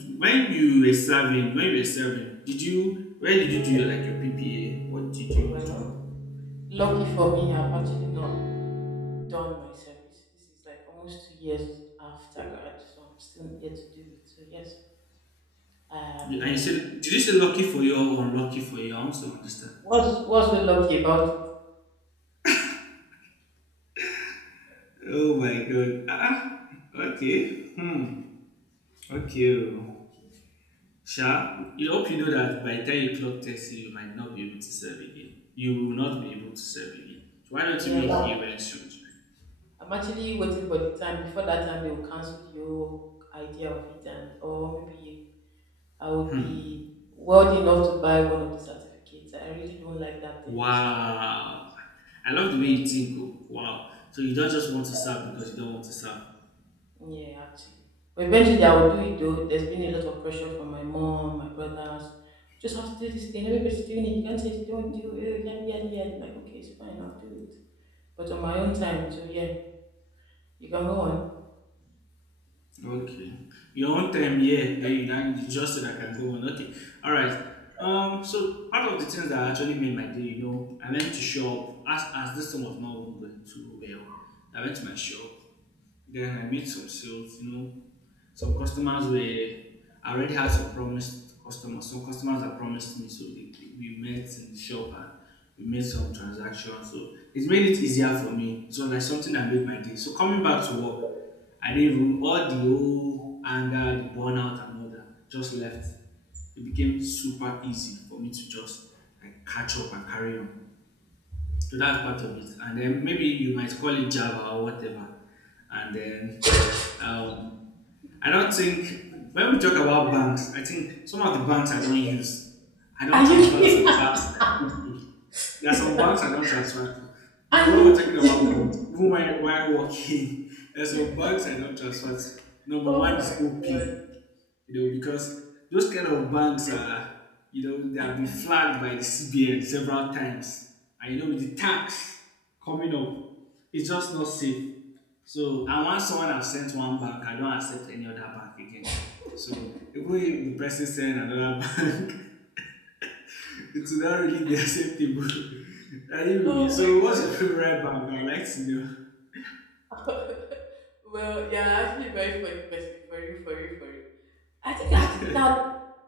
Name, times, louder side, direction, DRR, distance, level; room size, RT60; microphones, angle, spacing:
voice 1, 0.0-6.0 16.2-19.7 22.4-22.8 24.0-24.5 25.0-26.5 26.9-28.2 29.1-29.9 31.1-35.3 35.6-37.2 37.5-38.9 46.3-46.6 50.5-51.8 52.2-53.8 54.1-56.2 64.9-65.0 72.8-84.0 84.5-85.3 86.1-87.7 88.4-89.6 90.0-91.1 91.4-95.1 95.6-97.1 97.3-101.0 101.6-105.0 105.3-105.8 106.6-108.8 109.2-110.5 111.7-115.1 115.7-116.4 117.0-117.6 118.2-122.4 123.0-124.2 124.6-125.0 125.6-127.3 127.5-132.3 132.7-133.9 134.7-135.3 135.7-137.1 137.5-140.6 141.0-142.2 142.6-143.1 143.7-144.6 145.3-148.9 149.4-149.7 149.9-152.2 152.6-152.7 153.0-159.0 159.3-159.6 164.9-165.5, left 1 dB, 60° left, 2 dB, 0.6 m, -27 dB
sound 1, 3.4-9.2, equal, 60° right, 0.8 m, -31 dB
voice 2, 5.3-5.8 6.7-8.3 9.3-9.7 10.7-11.1 11.4-11.6 12.0-12.7 13.4-13.7 14.5-14.6 15.9-16.5 19.8-21.2 37.8-38.2 39.8-42.9 43.3-43.8 44.0-45.1 46.0-46.8 47.2-48.7 49.1-50.6 54.9-55.0 57.0-57.5 58.2-60.0 60.2-62.0 62.6-67.4 68.3-69.5 70.7-71.2 77.8-77.9 84.1-84.2 116.4-116.9 123.1-124.0 125.3-125.5 126.4-126.5 127.5-127.9 128.2-128.6 130.9-131.0 132.9-133.3 133.6-133.8 138.0-138.3 148.8-149.3 156.4-157.2 159.9-160.2 161.1-162.6 163.1-164.0 164.6-165.5, right 2 dB, 25° right, -1 dB, 0.8 m, -25 dB
4.4 x 2.7 x 3.7 m, 0.94 s
head